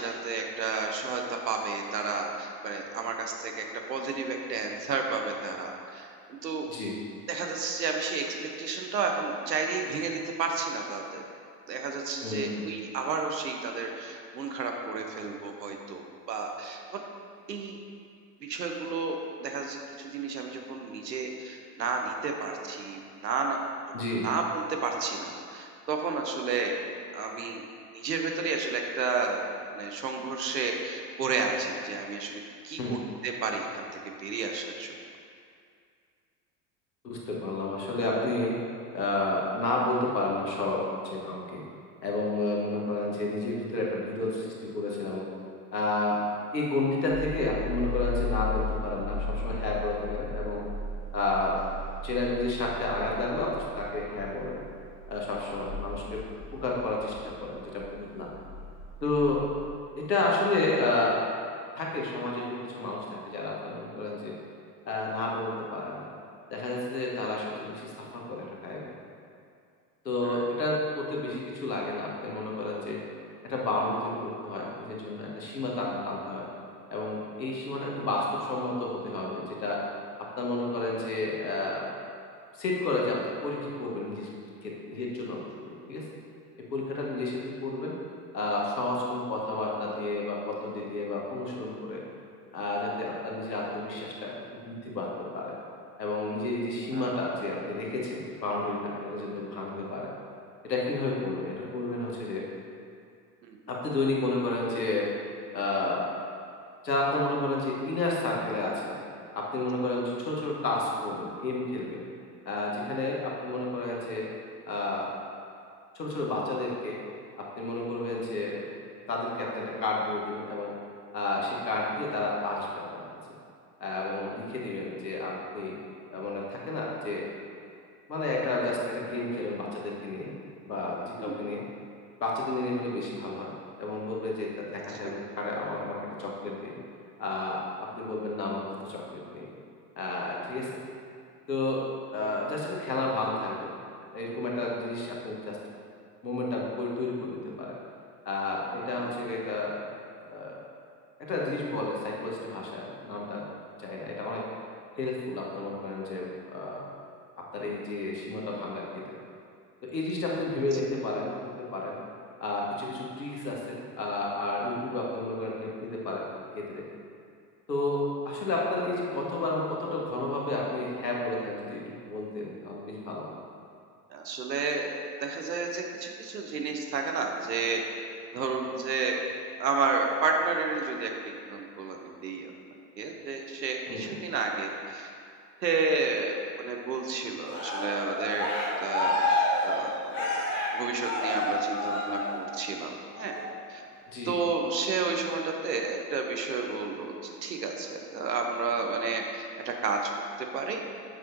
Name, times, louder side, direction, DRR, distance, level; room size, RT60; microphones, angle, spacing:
voice 1, 0.0-6.7 7.3-11.2 11.7-16.0 16.3-17.0 17.5-17.8 18.4-23.6 24.0-26.7 27.1-27.6 27.9-33.8 34.2-34.9 70.2-70.4 96.9-97.2 103.4-103.6 131.2-131.4 134.9-135.1 149.0-149.2 174.1-174.9 175.2-177.8 178.3-179.2 179.6-182.5 183.0-185.1 185.6-189.2 189.6-190.3 190.7-193.3 193.7-193.8 194.2-200.1 200.4-200.8, right 4 dB, 80° right, 2 dB, 0.8 m, -31 dB
voice 2, 12.2-12.6 23.9-24.3 32.8-33.0 37.0-38.5 38.9-41.6 42.0-45.2 45.7-46.2 46.5-50.6 51.1-51.6 52.0-54.6 55.1-56.2 56.5-58.3 59.0-59.4 60.0-61.2 61.8-64.3 64.8-66.0 66.5-68.9 70.0-73.0 73.4-76.5 76.9-79.8 80.2-81.8 82.5-84.3 84.6-86.1 86.7-87.9 88.3-92.0 92.5-95.5 96.0-100.1 100.6-102.4 103.7-105.1 105.5-106.1 106.8-108.9 109.3-112.0 112.5-114.3 114.7-115.1 115.9-117.0 117.4-118.7 119.1-120.7 121.1-123.0 123.8-125.7 126.1-127.2 128.1-130.3 130.7-131.6 132.2-133.5 133.8-136.7 137.2-139.5 140.0-140.8 141.5-141.9 142.1-143.7 144.1-145.6 146.2-147.8 148.2-149.8 150.3-150.6 151.2-153.5 153.8-154.4 155.0-156.8 157.5-159.0 159.8-162.0 162.4-166.3 166.6-166.8 167.7-173.3 183.9-184.1 194.1-194.4, left 2 dB, 80° left, -2 dB, 1.2 m, -31 dB
sound 1, 47.1-59.7, left 2 dB, 60° left, 1.5 m, -37 dB
Cheering, 187.5-192.7 193.2-193.5, left 1 dB, 25° left, 1.1 m, -29 dB
7.7 x 5.6 x 2.6 m, 2.3 s
figure-of-eight pair, 75°, 49 cm